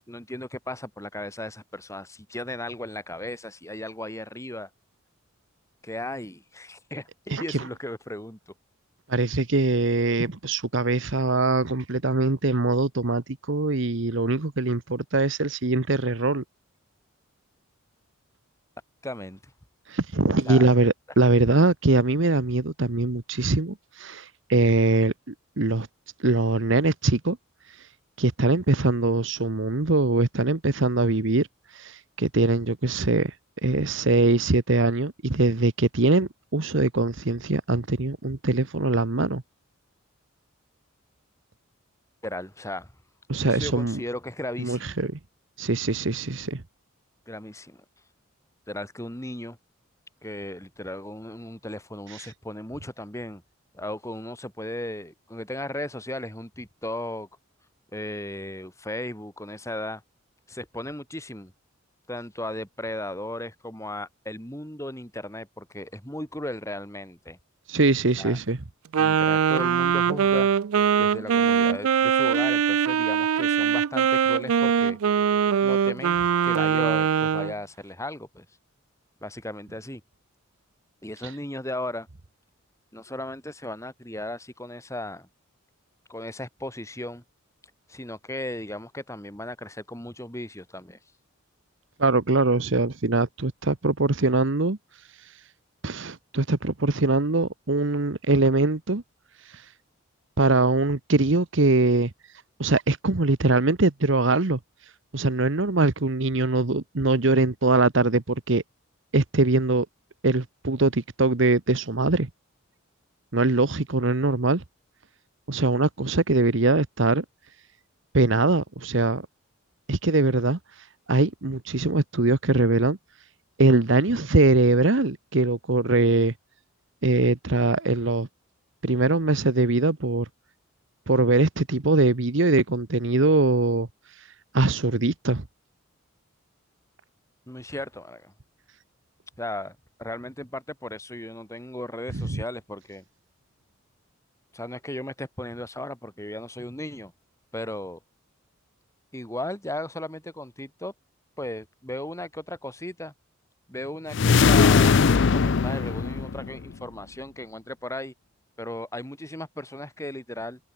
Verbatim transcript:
No entiendo qué pasa por la cabeza de esas personas. Si tienen algo en la cabeza, si hay algo ahí arriba, ¿qué hay? Es Y que eso es lo que me pregunto. parece que su cabeza va completamente en modo automático y lo único que le importa es el siguiente reroll. Básicamente. Y la, La, ver- la verdad que a mí me da miedo también muchísimo eh, los, los nenes chicos que están empezando su mundo o están empezando a vivir, que tienen, yo qué sé, eh, seis siete años y desde que tienen uso de conciencia han tenido un teléfono en las manos. literal, o sea, O sea, eso yo eso es considero que es muy gravísimo, heavy. Sí, sí, sí, sí, sí. gravísimo. Literal que un niño que literal con un, un teléfono uno se expone mucho también. Algo con uno se puede, con que tenga redes sociales, un TikTok, eh, Facebook, con esa edad, se expone muchísimo, tanto a depredadores como a el mundo en internet, porque es muy cruel realmente. Sí, sí, sí, Ah, sí. en internet todo el mundo juzga desde la comodidad de, de su hogar, entonces digamos que son bastante crueles porque no temen que la I A después vaya a hacerles algo, pues, básicamente así. Y esos niños de ahora no solamente se van a criar así con esa, con esa exposición, sino que digamos que también van a crecer con muchos vicios también. Claro, claro, o sea, al final tú estás proporcionando, tú estás proporcionando un elemento para un crío que, o sea, es como literalmente drogarlo. O sea, no es normal que un niño no, du- no llore en toda la tarde porque esté viendo el puto TikTok de, de su madre. No es lógico, no es normal. O sea, una cosa que debería estar penada. O sea, es que de verdad hay muchísimos estudios que revelan el daño cerebral que le ocurre eh, tra- en los primeros meses de vida por, por ver este tipo de vídeo y de contenido absurdista. Muy cierto, Marga. O sea, realmente en parte por eso yo no tengo redes sociales, porque, o sea, no es que yo me esté exponiendo a esa hora porque yo ya no soy un niño, pero igual ya solamente con TikTok, pues veo una que otra cosita, veo una que otra, ¿sabes? Alguna otra que- información que encuentre por ahí, pero hay muchísimas personas que literal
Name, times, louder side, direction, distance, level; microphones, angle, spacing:
voice 1, 0.0-4.7 5.8-8.4 19.0-19.5 20.4-20.6 42.2-42.9 43.5-45.0 47.3-47.8 48.7-49.6 50.2-53.4 53.7-57.3 57.9-60.0 60.5-61.5 62.1-67.4 68.2-68.4 69.0-70.5 71.0-75.0 75.6-78.5 79.2-80.0 81.0-82.1 82.9-85.3 86.1-87.2 87.9-91.0 137.5-138.3 139.4-143.0 144.5-147.1 147.5-148.0 149.1-150.9 151.4-153.1 153.7-158.1 158.6-160.6, left 1 dB, 15° left, 7.9 m, -36 dB
voice 2, 7.3-7.6 9.1-16.4 19.9-25.9 26.2-27.4 27.7-27.9 28.2-33.3 33.6-39.4 43.3-44.0 44.6-45.2 45.6-46.6 52.1-52.3 67.7-68.6 81.2-81.3 92.0-94.8 95.2-95.3 95.8-99.0 99.4-99.7 100.4-102.1 102.6-104.6 105.1-108.6 109.1-109.9 110.2-112.3 113.3-114.6 115.5-117.2 118.1-119.3 119.9-123.0 123.6-126.3 127.0-128.3 128.8-130.3 131.1-134.3 134.5-135.4 142.1-142.4, right 2 dB, 60° right, 1.1 m, -22 dB
Wind instrument woodwind instrument, 68.9-77.5, right 7 dB, 85° right, 0.4 m, -22 dB
sound 1, 154.1-156.7, left 5 dB, 55° left, 0.5 m, -19 dB
head